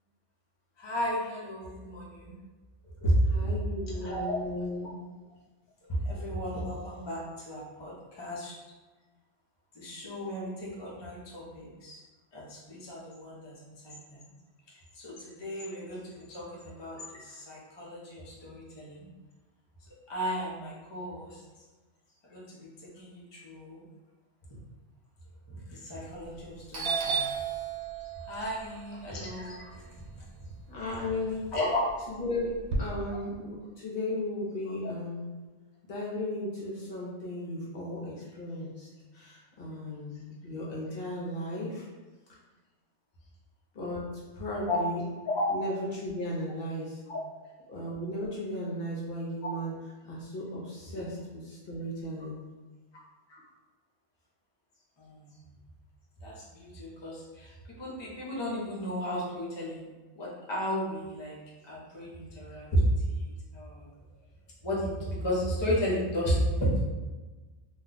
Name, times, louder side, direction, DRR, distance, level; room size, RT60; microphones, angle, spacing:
voice 1, 0.8-2.3 3.0-3.1 4.0-4.3 6.1-8.5 9.8-12.0 12.3-14.2 15.0-16.0 16.3-19.1 20.1-21.3 22.3-22.5 23.0-23.8 25.7-27.2 28.3-29.7 31.5-31.8 44.7-44.8 45.3-45.5 47.1-47.2 55.0-55.2 56.2-57.5 57.8-59.9 60.2-61.3 61.7-62.8 63.1-63.8 64.6-66.8, equal, 30° left, -6 dB, 0.6 m, -34 dB
voice 2, 3.3-4.9 30.7-31.4 32.1-32.5 32.8-35.3 35.9-38.9 39.1-41.9 43.7-44.1 44.4-45.0 45.5-47.0 47.7-49.7 50.1-52.4, left 1 dB, 60° left, -5 dB, 0.8 m, -35 dB
Doorbell, 26.1-26.4 26.7-30.9 31.2-32.8, right 5 dB, 85° right, 0.9 m, -34 dB
2.4 x 2.2 x 3.7 m, 1.2 s
omnidirectional pair, 1.2 m